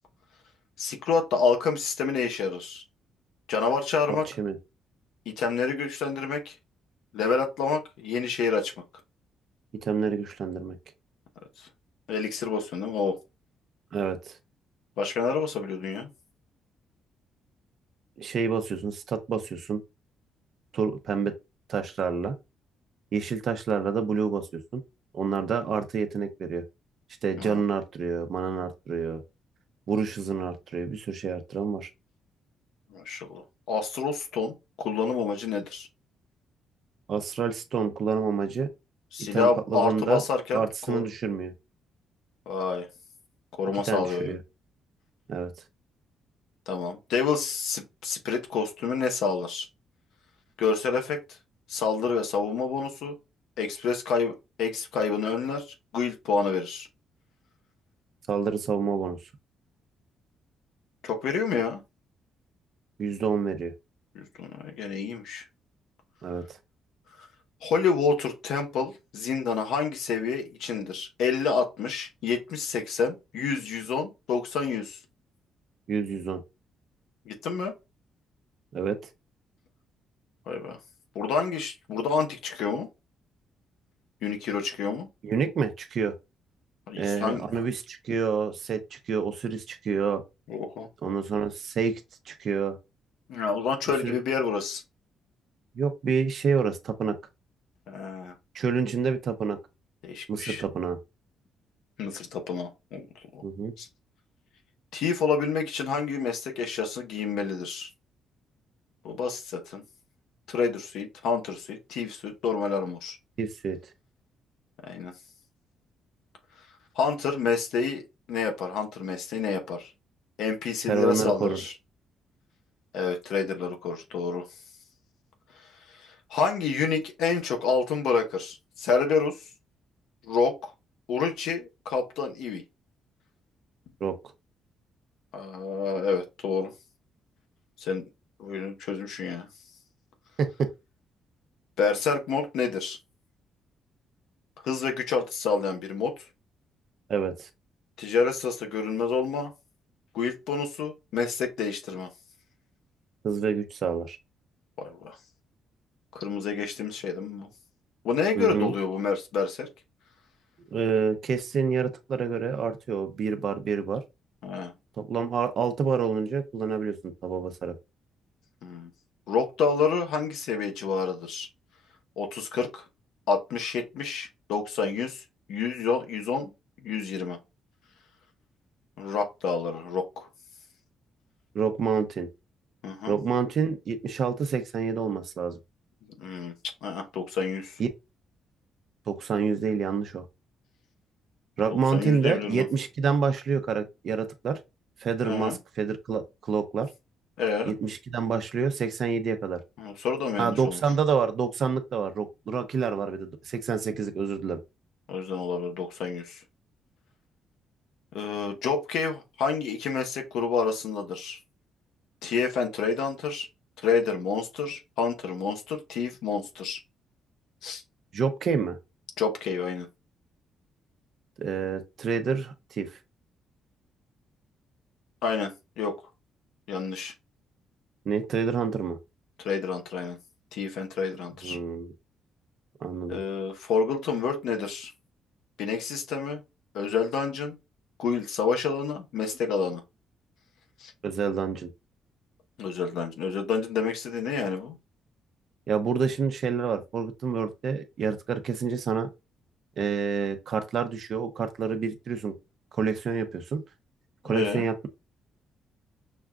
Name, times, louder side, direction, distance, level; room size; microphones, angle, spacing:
voice 1, 0.8-2.8 3.5-4.2 5.3-6.6 7.1-8.7 11.6-11.7 12.1-13.2 15.0-16.1 27.4-27.6 32.9-33.4 33.7-35.9 39.1-40.6 40.9-41.1 42.5-42.9 43.6-44.4 46.7-49.7 50.6-51.2 51.7-53.2 53.6-55.7 55.9-56.9 61.0-61.8 64.1-65.4 67.2-67.3 67.6-75.0 77.3-77.7 80.5-80.8 81.1-82.9 84.2-85.1 86.9-87.6 90.5-90.9 93.3-94.8 97.9-98.3 100.0-100.6 102.0-103.1 103.3-103.4 103.8-103.9 104.9-107.9 109.0-109.8 110.5-113.2 114.8-115.1 116.9-119.9 120.4-121.7 122.9-124.5 125.9-129.4 130.2-130.7 131.1-132.6 135.3-136.7 137.8-138.0 138.4-139.5 141.8-143.0 144.6-146.2 148.0-149.5 150.1-152.1 154.8-155.2 156.1-157.5 158.0-159.7 164.4-164.7 168.6-168.9 169.3-171.5 172.2-172.8 173.3-175.2 175.5-176.5 176.8-177.4 179.0-180.3 182.8-183.2 186.2-186.5 186.8-187.8 191.9-192.6 195.2-195.6 197.4-197.7 199.8-200.8 205.1-206.4 208.1-211.4 212.2-213.5 213.8-216.8 217.6-217.8 219.2-219.9 225.2-225.9 226.7-227.1 229.4-230.2 230.5-231.6 233.1-234.9 235.6-236.4 236.7-237.6 238.0-239.8 240.8-240.9 242.6-244.8 254.3-254.6, left 5 dB, 85° left, 1.0 m, -28 dB
voice 2, 4.3-4.6 9.8-10.7 13.9-14.3 18.2-19.8 20.7-21.3 21.7-22.3 23.1-24.5 24.7-24.8 25.1-26.6 27.2-29.2 29.9-31.9 37.1-38.7 39.3-40.2 40.5-41.5 43.9-44.4 45.3-45.5 58.3-59.2 63.0-63.7 66.2-66.4 75.9-76.4 78.7-79.0 85.2-86.1 87.0-90.2 91.0-92.0 92.3-92.8 94.0-94.1 95.7-97.1 98.5-99.6 100.3-101.0 103.4-103.7 113.4-113.8 120.9-121.6 134.0-134.2 140.4-140.7 147.1-147.5 153.2-154.2 158.4-158.7 160.7-164.0 165.0-167.7 181.5-182.3 183.1-185.5 187.8-187.9 189.1-190.2 191.6-194.6 195.0-196.9 197.7-199.6 200.4-204.6 218.1-218.8 221.4-223.0 228.1-229.0 231.4-231.9 232.8-233.2 241.0-241.7 245.7-249.1 249.8-252.3 252.7-253.6 254.2-254.9, right 6 dB, 60° right, 0.8 m, -28 dB
6.2 x 2.4 x 2.3 m
cardioid pair, 90°, 0 cm